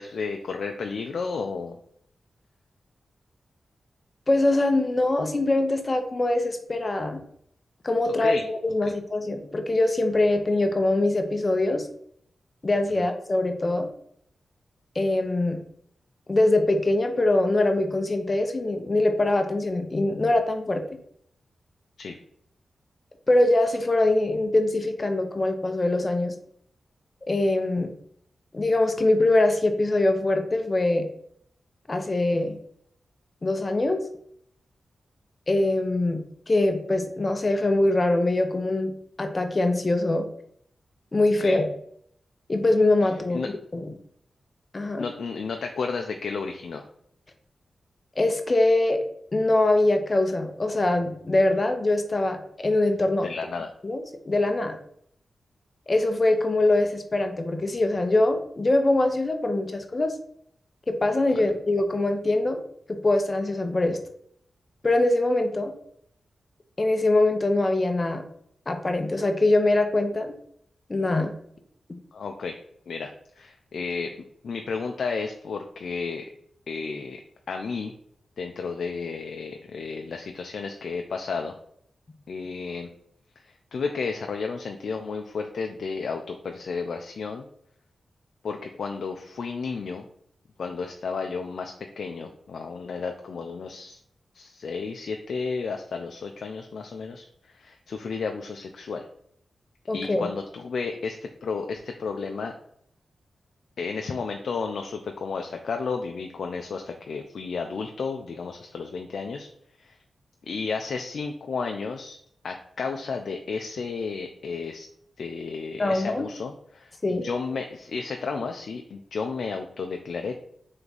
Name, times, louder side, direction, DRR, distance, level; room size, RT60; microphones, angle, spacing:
voice 1, 0.0-1.8 8.2-8.4 8.8-8.9 13.0-13.1 22.0-22.2 41.4-41.6 43.3-43.5 45.0-46.8 53.2-53.7 61.3-61.5 72.1-72.6 72.9-73.1 73.4-74.1 74.4-76.2 76.7-77.2 77.5-77.9 78.4-81.5 82.3-82.9 83.4-87.5 88.4-90.0 90.6-94.0 94.3-99.1 99.9-102.5 103.8-109.5 109.8-110.0 110.4-112.2 112.4-114.9 115.2-116.9 117.2-120.4, left 4 dB, 75° left, 4 dB, 0.4 m, -32 dB
voice 2, 4.3-7.2 7.8-11.9 12.6-13.9 14.9-15.6 16.3-20.8 23.3-26.3 27.3-27.9 28.5-31.1 31.9-32.6 33.4-34.0 35.5-38.9 39.2-40.2 41.1-41.7 42.5-43.4 43.7-43.9 44.7-45.0 48.2-49.0 49.3-53.3 53.8-54.8 55.9-60.1 60.9-62.6 62.9-64.0 64.8-65.7 66.8-68.2 68.7-70.3 70.9-71.3 99.9-100.3 115.8-116.3 117.0-117.3, left 2 dB, 35° left, 5 dB, 0.7 m, -23 dB
3.4 x 3.2 x 4.0 m, 0.66 s
cardioid pair, 60°, 0 cm